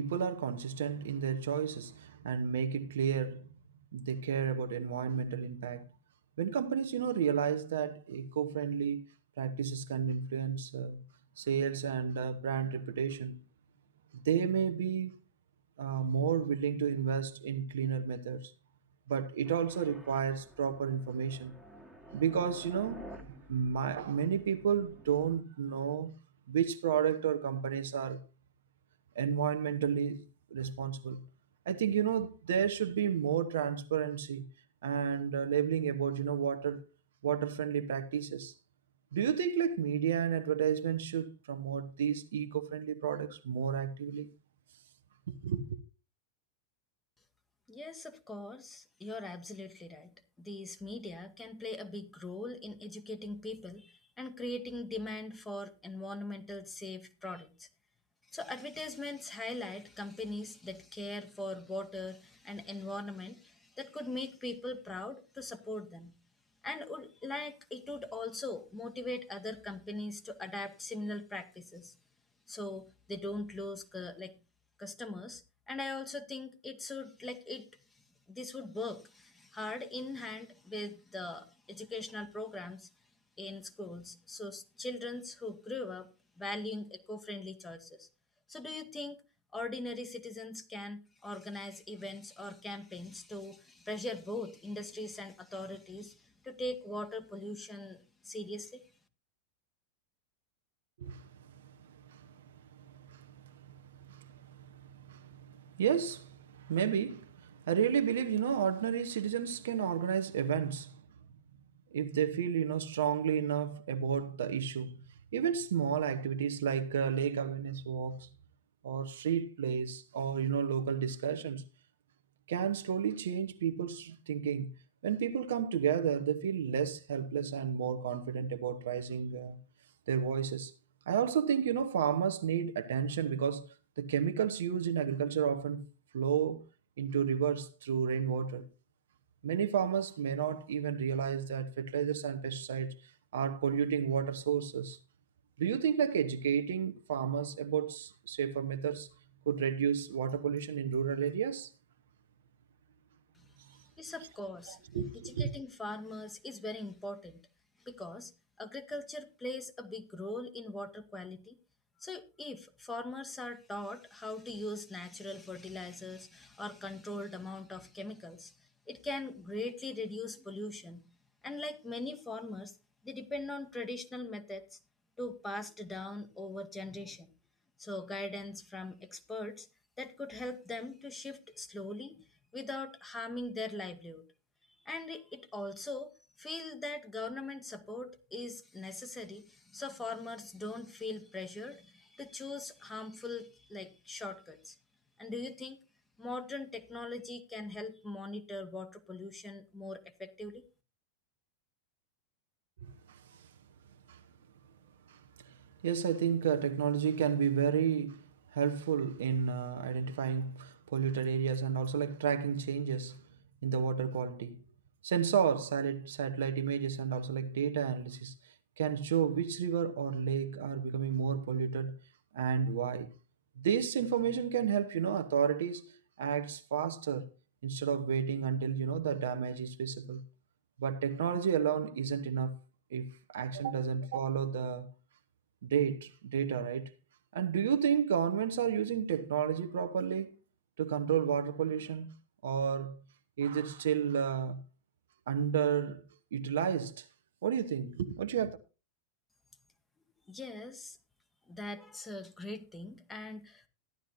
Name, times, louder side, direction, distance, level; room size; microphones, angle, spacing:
voice 1, 0.0-3.5 3.9-5.8 6.4-9.0 9.4-11.0 11.4-13.4 14.1-15.2 15.8-18.5 19.1-21.5 22.1-26.1 26.5-28.2 29.1-30.2 30.5-31.2 31.7-34.5 34.8-36.8 37.2-38.5 39.1-44.3 45.3-45.8 101.0-101.3 101.8-102.3 102.7-103.7 104.0-111.0 111.9-115.0 115.3-118.3 118.8-121.6 122.5-124.7 125.0-129.6 130.1-130.7 131.1-133.7 134.0-135.8 136.1-136.6 137.0-138.7 139.4-143.0 143.3-145.0 145.6-149.1 149.5-151.7 153.7-153.8 154.7-155.5 202.8-203.4 204.1-204.2 205.1-205.6 205.8-208.2 208.5-213.2 213.6-214.6 215.0-218.3 218.8-222.0 222.3-223.1 223.6-227.3 227.6-230.2 230.8-232.5 232.9-234.9 235.6-236.9 237.3-240.4 240.8-242.1 242.4-243.0 243.4-244.6 245.3-246.0 246.3-247.1 247.4-248.6, right 8 dB, 60° right, 1.0 m, -32 dB
sound 1, 19.4-25.4, equal, 5° right, 1.6 m, -52 dB
voice 2, 47.7-57.7 58.3-66.1 66.6-71.9 72.5-74.3 74.8-77.7 78.3-82.9 83.4-86.1 86.4-88.1 88.5-89.2 89.5-98.8 154.0-154.8 155.2-157.4 157.8-158.3 158.6-161.6 162.0-168.5 168.9-171.1 171.4-172.7 173.0-174.8 175.2-177.3 177.8-179.7 180.0-182.2 182.5-184.2 184.8-186.1 186.4-194.7 195.2-195.8 196.2-200.6 250.3-251.0 251.5-253.7, left 2 dB, 10° left, 1.4 m, -41 dB
14.5 x 11.5 x 2.7 m
figure-of-eight pair, 90°, 0 cm